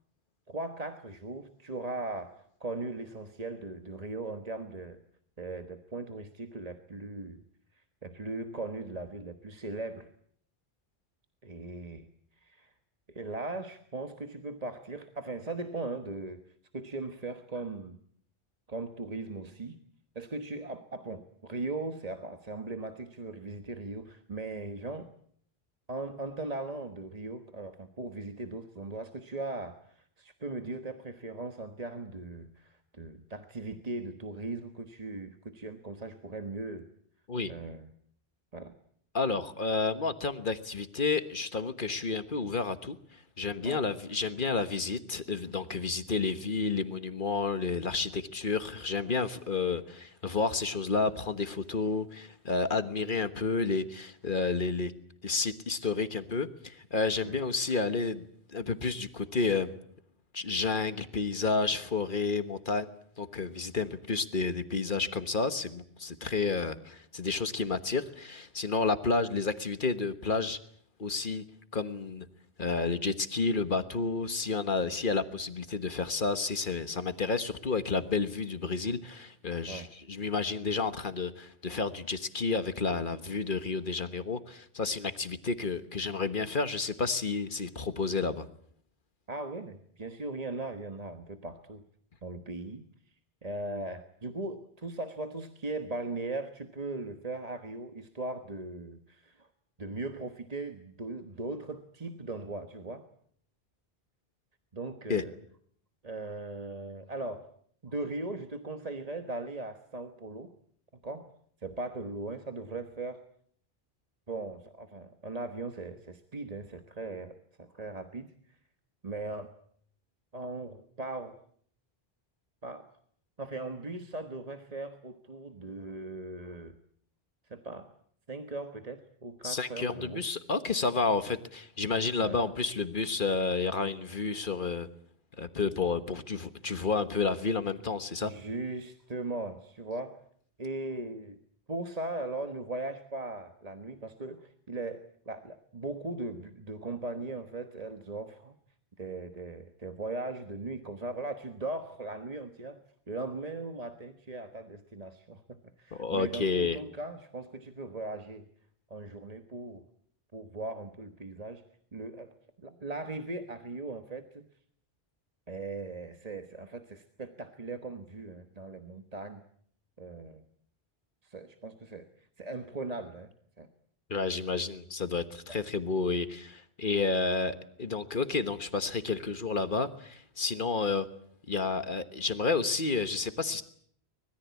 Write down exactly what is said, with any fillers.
Trois, quatre jours, tu auras connu l'essentiel de, de Rio en termes de, de, de points touristiques les plus, les plus connus de la ville, les plus célèbres. Et, et là, je pense que tu peux partir. Enfin, ça dépend hein, de ce que tu aimes faire comme, comme tourisme aussi. Est-ce que tu... Ah, ah bon, Rio, c'est c'est emblématique, tu veux visiter Rio. Mais genre, en, en t'en allant de Rio, euh, enfin, pour visiter d'autres endroits, est-ce que tu as... si tu peux me dire tes préférences en termes de, de- d'activités, de tourisme que tu, que tu aimes, comme ça je pourrais mieux... Oui. euh, voilà. Alors, euh, moi, en termes d'activité, je t'avoue que je suis un peu ouvert à tout. J'aime bien la, vi- j'aime bien la visite, euh, donc visiter les villes, les monuments, les- l'architecture. J'aime bien euh, voir ces choses-là, prendre des photos, euh, admirer un peu les, euh, les, les, les sites historiques un peu. Euh, j'aime bien aussi aller un peu plus du côté euh, jungle, paysage, forêt, montagne. Donc, euh, visiter un peu plus des, des paysages comme ça, c'est bon, c'est très, euh, c'est des choses qui m'attirent. Sinon, la plage, les activités de plage aussi, comme euh, le jet ski, le bateau, si on a, s'il y a la possibilité de faire ça, si c'est- ça m'intéresse, surtout avec la belle vue du Brésil. Euh, je Ouais. je m'imagine déjà en train de, de faire du jet ski avec la, la vue de Rio de Janeiro. Ça, c'est une activité que, que j'aimerais bien faire. Je sais pas si c'est proposé là-bas. Ah oui, mais bien sûr, il y en a, il y en a un peu partout dans le pays. Euh, du coup, tout ça, tu vois, tout ce qui est balnéaire, tu peux le faire à Rio, histoire de, de mieux profiter d'au- d'autres types d'endroits, tu vois. Donc, euh, Ok. Euh, alors, de Rio, je te conseillerais d'aller à Sao Paulo, d'accord? C'est pas de loin, ça devrait faire, bon, ça- enfin, un avion, c'est c'est speed, hein, c'est très, c'est très rapide, mais en, en- par, par- enfin, en bus, ça devrait faire autour de, je sais pas, cinq heures peut-être, ou quatre Cinq heures heures de de bus? route. Ok, ça va en fait. J'imagine là-bas en Ouais. plus le bus, euh, il y aura une vue sur euh, un peu pour pour que tu tu vois un peu la ville en même temps, c'est ça? Justement, tu vois. Et pour ça, alors ne voyage pas la nuit parce que il est, la- la- beaucoup de, de compagnies, en fait, elles offrent des, des- des voyages de nuit. Comme ça, voilà, tu dors la nuit entière. Le lendemain au matin, tu es à ta destination. Mais Ok. dans ton, ton cas, je pense que tu peux voyager en journée pour, pour voir un peu le paysage. Le, l'arrivée à Rio, en fait, et c'est, c'est- en fait, c'est spectaculaire comme vue hein, dans les montagnes. Euh, c'est- je pense que c'est c'est imprenable. Hein. C'est- Ouais, j'imagine, ça doit être très très beau et et euh, et donc ok, donc je passerai quelques jours là-bas. Sinon, euh, il y a, euh, j'aimerais aussi, euh, je sais pas si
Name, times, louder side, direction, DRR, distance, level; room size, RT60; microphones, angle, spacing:
voice 1, 0.5-5.0 5.4-7.4 7.7-10.1 11.4-12.1 12.4-12.7 13.1-16.4 16.7-18.0 18.7-19.8 20.1-25.1 25.9-36.9 37.5-37.9 38.5-38.8 43.6-43.8 57.2-57.4 79.7-79.9 89.3-91.8 92.2-92.9 93.4-99.5 99.8-103.1 104.7-105.3 106.0-107.5 107.8-110.5 111.0-111.3 111.6-113.2 114.3-118.3 119.0-119.5 120.3-121.4 122.6-122.9 123.4-126.8 127.5-127.9 128.3-130.4 132.2-132.4 138.2-140.2 140.6-141.4 141.7-148.5 149.0-152.8 153.1-158.5 158.9-159.8 160.3-161.6 161.9-164.5 165.5-169.4 170.0-170.4 171.2-173.7 175.5-175.6, right 2 dB, 40° right, 7 dB, 1.4 m, -39 dB
voice 2, 39.1-43.0 43.4-54.9 55.2-59.7 60.3-62.9 63.2-70.6 71.0-71.4 71.7-72.3 72.6-88.5 105.1-105.2 129.4-134.9 135.4-138.3 155.9-156.8 174.1-181.1 181.5-183.6, left 4 dB, 55° left, 11 dB, 1.5 m, -30 dB
25.0 x 21.0 x 8.3 m, 0.63 s
omnidirectional pair, 1.0 m